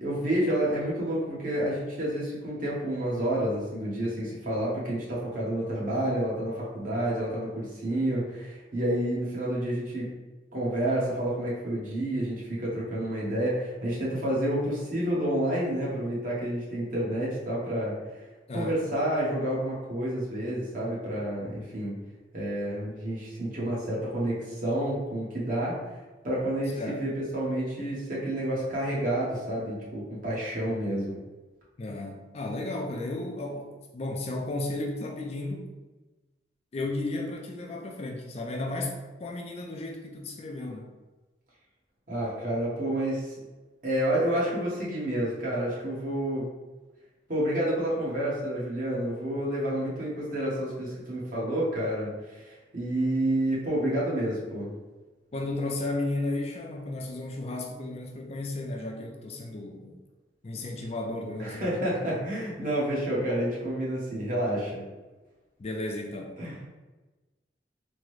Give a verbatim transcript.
Eu vejo, ela é muito louco, porque a gente às vezes fica um tempo, umas horas assim do dia sem se falar, porque a gente tá focado no trabalho, ela tá na faculdade, ela tá no cursinho, e aí no final do dia a gente conversa, fala como é que foi o dia, a gente fica trocando uma ideia. A gente tenta fazer o possível do online, né? Aproveitar que a gente tem internet e tal, pra Aham. conversar, jogar alguma coisa às vezes, sabe? Pra, enfim, é, a gente sentir uma certa conexão com o que dá para quando a gente se vê Certo. pessoalmente ser aquele negócio carregado, sabe? Tipo, com paixão mesmo. Aham. Ah, legal, cara. Eu, eu- bom, se é um conselho que tu tá pedindo, eu diria para te levar para frente, sabe? Ainda mais com a menina do jeito que tu descreveu, né? Ah, cara, pô, mas é, eu eu acho que eu vou seguir mesmo, cara. Acho que eu vou. Pô, obrigado pela conversa, Juliano. Eu vou levar muito em consideração as coisas que tu me falou, cara. E, pô, obrigado mesmo, pô. Quando trouxer a menina aí, chama para nós fazer um churrasco, pelo menos para conhecer, né? Já que eu que tô sendo o incentivador do relacionamento. Não, fechou, cara. A gente combina assim, relaxa. Beleza, então.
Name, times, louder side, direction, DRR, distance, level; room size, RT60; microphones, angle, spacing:
voice 1, 0.0-10.1 10.5-17.9 18.5-21.9 22.3-25.8 26.2-31.2 42.1-43.4 43.8-46.5 47.3-54.7 61.4-64.8 66.4-66.6, right 1 dB, 50° right, -6 dB, 1.1 m, -29 dB
voice 2, 31.8-35.7 36.7-40.8 55.3-60.0 60.4-61.8 65.6-66.4, left 2 dB, 35° left, 1 dB, 0.4 m, -34 dB
3.6 x 2.1 x 3.1 m, 1.2 s
head